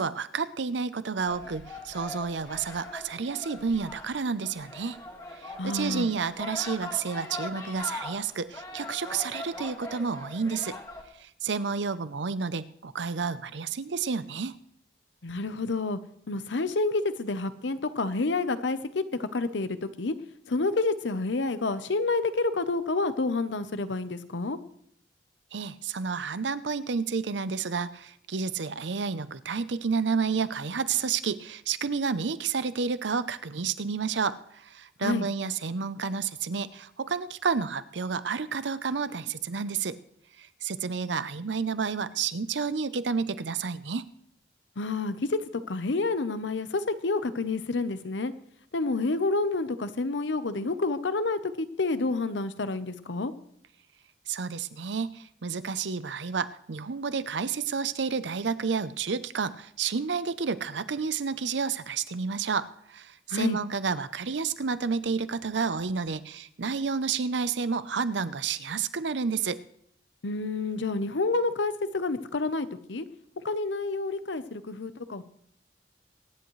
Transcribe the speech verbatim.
は分かっていないことが多く、想像や噂が混ざりやすい分野だからなんですよね。宇宙人や新しい惑星は注目がされやすく、脚色されるということも多いんです。専門用語も多いので誤解が生まれやすいんですよね。なるほど。あの最新技術で発見とか エーアイ が解析って書かれているとき、その技術や エーアイ が信頼できるかどうかはどう判断すればいいんですか？ええ、その判断ポイントについてなんですが、技術や エーアイ の具体的な名前や開発組織、仕組みが明記されているかを確認してみましょう。論はい。文や専門家の説明、他の機関の発表があるかどうかも大切なんです。説明が曖昧な場合は慎重に受け止めてくださいね。ああ、技術とか エーアイ の名前や組織を確認するんですね。でも英語論文とか専門用語でよくわからないときってどう判断したらいいんですか？そうですね。難しい場合は、日本語で解説をしている大学や宇宙機関、信頼できる科学ニュースの記事を探してみましょう。はい。専門家がわかりやすくまとめていることが多いので、内容の信頼性も判断がしやすくなるんです。うーん、じゃあ日本語の解説が見つからないとき、他に内容を理解する工夫とか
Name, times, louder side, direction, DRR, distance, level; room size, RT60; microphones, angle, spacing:
voice 1, 0.0-5.0 5.4-10.8 11.2-14.6 25.5-40.0 40.4-44.1 54.3-69.6, right 5 dB, 80° right, 15 dB, 0.6 m, -30 dB
sound 1, 1.2-11.0, left 1 dB, 20° left, 1.5 m, -41 dB
voice 2, 5.6-6.1 15.2-16.0 16.3-20.1 20.5-24.6 35.0-35.3 44.8-48.3 48.7-53.3 63.3-63.6 70.2-73.0 73.4-75.2, left 3 dB, 90° left, 13 dB, 0.8 m, -29 dB
24.0 x 10.5 x 3.2 m, 0.68 s
head